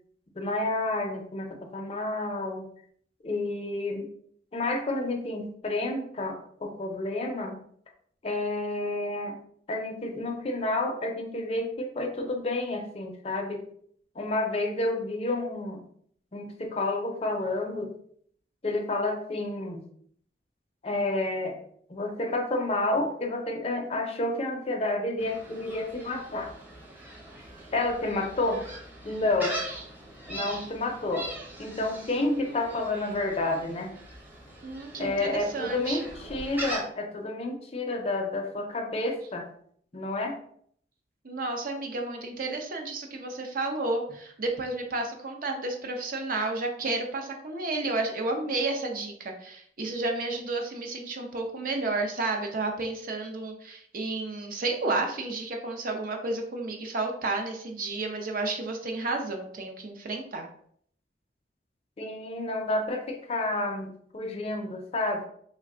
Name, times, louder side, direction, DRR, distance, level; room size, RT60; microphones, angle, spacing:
voice 1, 0.4-2.7 3.2-4.1 4.5-7.6 8.2-9.4 9.7-13.6 14.2-15.8 16.3-17.9 18.6-19.9 20.8-21.6 21.9-26.5 27.7-28.6 29.0-29.6 30.3-31.3 31.6-33.9 35.0-39.5 39.9-40.4 62.0-65.2, left 2 dB, 35° left, 3 dB, 0.5 m, -30 dB
Gull seagull, 25.2-36.8, right 1 dB, 10° right, 0.7 m, -41 dB
voice 2, 34.6-36.0 41.2-60.5, right 2 dB, 50° right, 3 dB, 0.6 m, -31 dB
3.3 x 2.1 x 3.7 m, 0.63 s
head